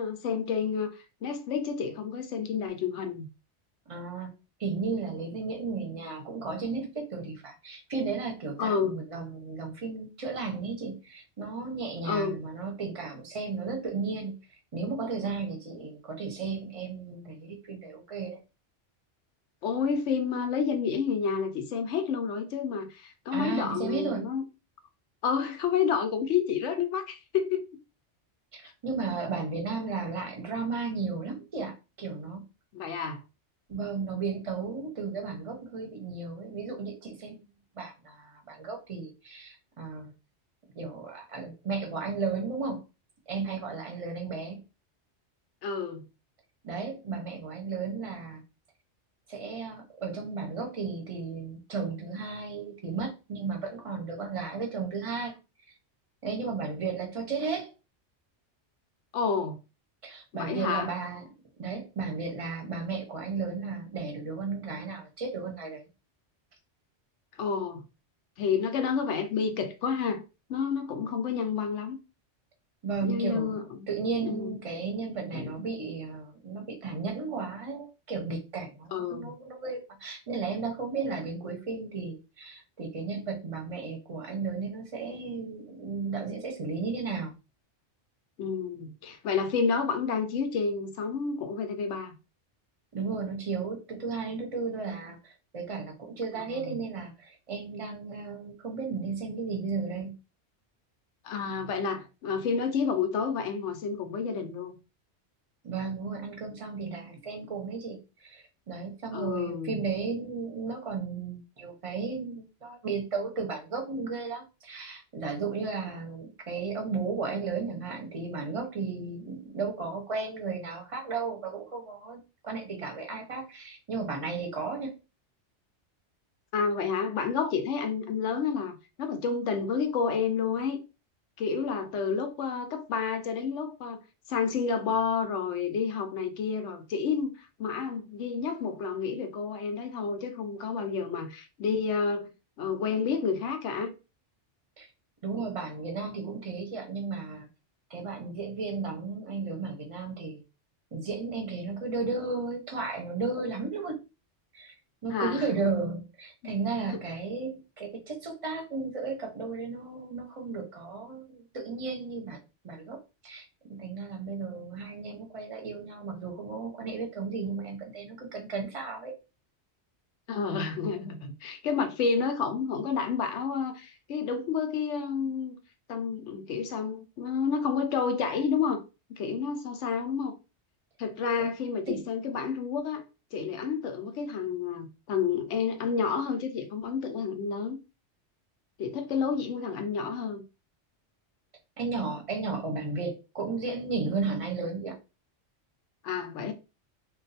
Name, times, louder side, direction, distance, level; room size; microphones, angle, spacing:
voice 1, 0.0-3.3 8.6-9.0 12.0-12.4 19.6-24.4 25.2-27.7 32.7-33.2 45.6-46.0 59.1-59.6 60.3-60.9 67.4-67.8 68.4-70.2 70.5-72.0 73.0-73.9 74.2-74.5 75.3-75.5 78.9-79.3 88.4-92.1 96.4-96.7 101.2-104.8 109.1-109.8 126.5-130.8 131.4-134.0 134.3-142.3 142.6-143.9 155.1-155.5 170.3-175.6 175.9-178.8 179.1-180.4 181.0-183.0 183.3-187.8 188.8-190.4 196.0-196.5, left 6 dB, 90° left, 1.0 m, -30 dB
voice 2, 3.9-4.3 4.6-14.3 14.7-18.4 23.3-24.2 28.5-32.4 33.7-37.5 37.7-40.1 40.8-42.8 43.3-44.6 46.6-48.4 49.3-55.4 56.2-57.7 60.0-61.2 61.6-65.8 72.8-87.3 92.9-100.1 105.6-124.9 144.8-144.9 145.2-147.5 147.9-150.4 150.9-154.0 154.5-154.7 155.0-163.0 163.2-169.1 181.4-181.5 181.9-182.1 191.8-194.9, right 4 dB, 30° right, 0.8 m, -34 dB
2.5 x 2.3 x 4.0 m
omnidirectional pair, 1.2 m